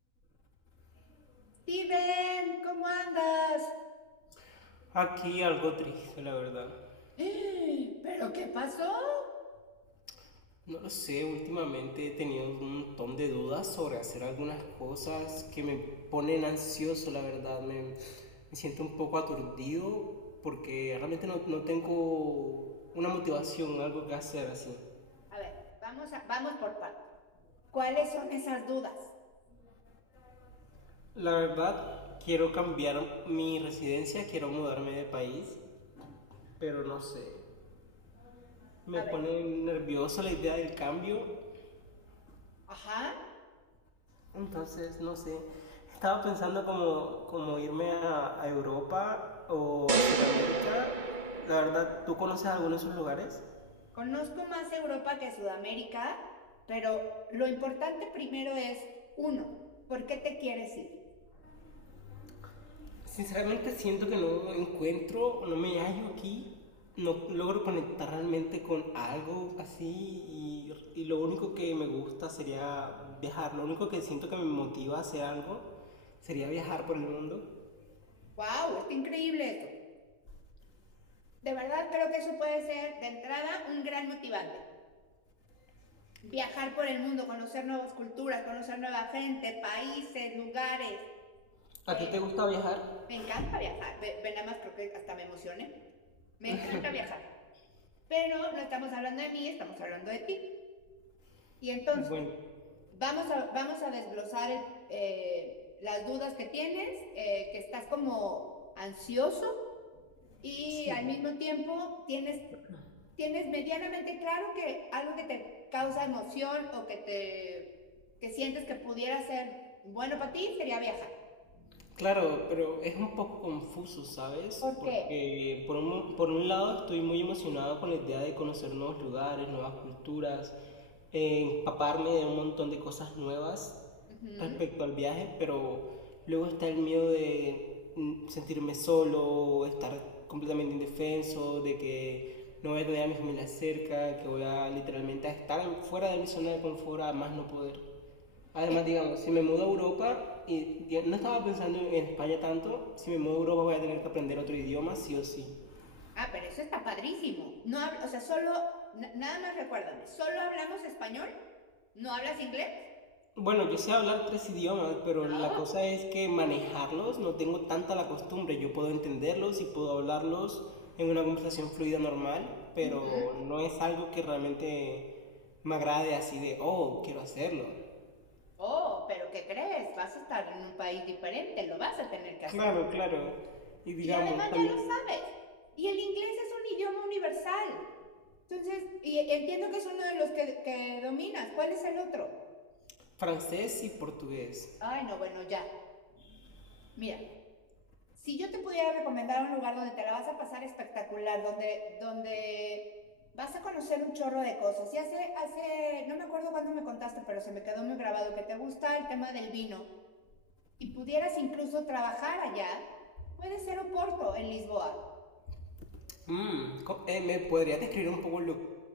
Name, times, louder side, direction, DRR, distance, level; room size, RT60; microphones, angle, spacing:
voice 1, 1.7-3.7 7.2-9.3 25.3-25.5 25.8-26.9 27.7-29.0 38.9-39.1 42.7-43.2 53.9-56.2 56.7-57.0 57.3-58.8 59.2-59.5 59.9-60.9 78.4-79.7 81.4-84.5 86.2-91.0 91.9-92.1 93.1-95.7 96.4-97.2 98.1-100.4 101.6-102.1 102.9-104.6 104.9-105.5 105.8-108.4 108.8-109.5 110.4-112.4 113.2-117.6 118.2-119.5 119.8-121.1 124.6-125.1 134.1-134.6 148.7-148.8 156.2-158.6 158.9-161.3 161.9-162.7 165.2-165.6 172.8-173.3 178.6-182.7 184.0-185.3 185.8-187.8 188.5-192.3 194.8-195.7 197.0-197.2 198.2-202.8 203.3-209.8 210.8-212.8 213.4-214.9, left 3 dB, 85° left, 3 dB, 3.3 m, -35 dB
voice 2, 4.4-6.8 10.7-20.1 20.4-24.8 30.2-30.5 30.8-30.9 31.1-35.5 36.0-37.4 38.2-41.6 44.3-51.0 51.4-53.4 61.4-66.5 67.0-77.5 91.9-93.5 96.5-96.8 101.9-102.3 110.7-111.0 112.7-112.9 121.7-133.7 134.4-147.8 148.5-156.2 163.4-175.0 175.6-177.8 182.5-184.7 193.2-194.7 196.2-196.8 216.3-218.6, left 2 dB, 50° left, 4 dB, 3.0 m, -34 dB
sound 1, 49.9-52.2, right 4 dB, 35° right, 1.1 m, -30 dB
24.0 x 20.5 x 9.4 m, 1.4 s
omnidirectional pair, 1.8 m